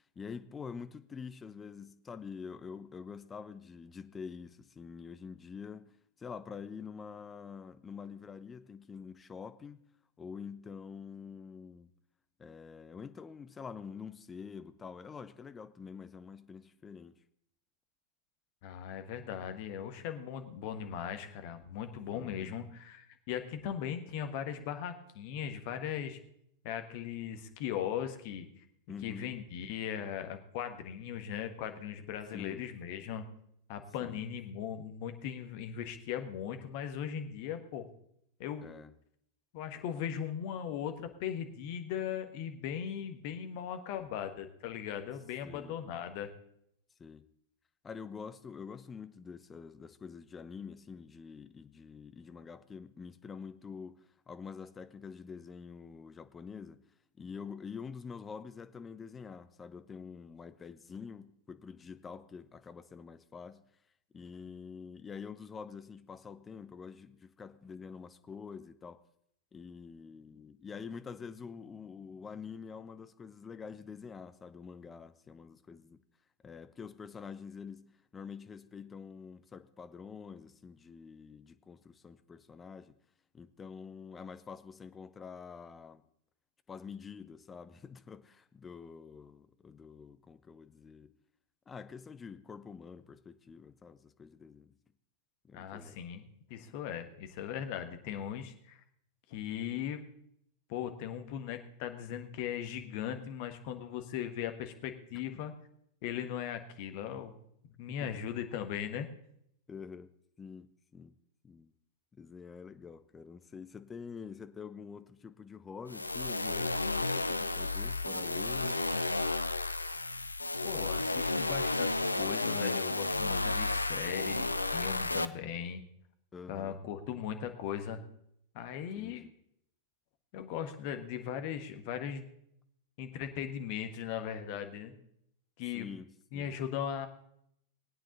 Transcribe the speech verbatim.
E aí, pô, é muito triste às vezes, sabe? Eu, eu, eu gostava de, de ter isso, assim, e hoje em dia, sei lá, para ir numa, numa livraria tem que ir num shopping, ou então, é, ou então, sei lá, num, num sebo, tal. É lógico, é legal também, mas é uma experiência diferente. Ah, é verdade. É, oxe, é bom, bom demais, cara. Muito bom mesmo. E aqui também tinha várias barraquinhas, várias, é, aqueles quiosques que Uhum, vendia quadrinhos, né? Quadrinhos brasileiros sim, mesmo. A sim, Panini mu- muito in- investia muito, mas hoje em dia, pô, eu, é, eu acho que eu vejo uma ou outra perdida e bem, bem mal acabada, tá ligado? Bem sim, abandonada. sim. Cara, eu gosto, eu gosto muito dessas das coisas de anime, assim, de, e de, e de mangá, porque me inspira muito algumas das técnicas de desenho japonesa. E, eu, e um dos meus hobbies é também desenhar, sabe? Eu tenho um iPadzinho, foi pro digital, porque acaba sendo mais fácil. E, e aí é um dos hobbies, assim, de passar o tempo. Eu gosto de, de ficar desenhando umas coisas e tal. E, e aí, muitas vezes, o, o, o anime é uma das coisas legais de desenhar, sabe? O mangá, assim, é uma das coisas é, porque os personagens, eles normalmente respeitam certos padrões, assim, de, de construção de personagem. Então, é mais fácil você encontrar, tipo, as medidas, sabe? Do, do, do, como que eu vou dizer? Ah, questão de corpo humano, perspectiva, sabe? Essas coisas de desenho, assim. É muito Ah, legal. sim, isso é, isso é verdade. Tem uns que, pô, tem um boneco que tá dizendo que é gigante, mas quando você vê a perspectiva, ele não é aquilo. Ó, me ajude também, né? Uhum. Sim, sim, sim. Desenhar é legal, cara. Não sei, você tem, você tem algum outro tipo de hobby, assim? Alguma outra coisa que você curta fazer, fora ler? Pô, assisto bastante coisa, velho. Eu gosto muito de série, de filme também. Ah, Aham, curto muita coisa. entendi. Aí eu gosto de, de várias, vários entretenimentos, na verdade, né? Sim, Que me sim. ajudam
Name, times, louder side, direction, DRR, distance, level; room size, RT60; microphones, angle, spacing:
voice 1, 0.2-5.9 6.2-9.8 10.2-11.9 12.4-17.2 22.1-22.6 28.9-29.3 32.3-32.6 34.0-34.3 38.6-38.9 45.4-45.8 47.0-47.2 47.8-56.8 57.1-63.6 64.1-69.0 69.5-76.0 76.4-77.9 78.1-82.9 83.3-86.0 86.7-91.1 91.7-94.7 95.4-96.0 107.9-108.2 109.7-110.1 110.4-111.2 111.4-111.7 112.2-118.9 126.3-126.8 129.0-129.3 135.7-136.1 136.3-136.6, left 6 dB, 20° left, 11 dB, 0.7 m, -46 dB
voice 2, 18.6-26.2 26.6-28.5 29.0-33.2 33.7-37.9 38.4-38.7 39.5-46.3 95.5-96.2 96.5-98.8 99.3-100.0 100.7-105.5 106.0-107.3 107.6-109.1 120.6-125.8 126.5-128.0 128.5-129.2 130.3-132.3 133.0-134.9 135.6-135.9 136.3-137.1, left 9 dB, 45° left, 8 dB, 1.3 m, -38 dB
sound 1, 115.9-125.3, left 2 dB, 80° left, 0.4 m, -32 dB
19.0 x 8.9 x 4.0 m, 0.73 s
figure-of-eight pair, 90°, 0 cm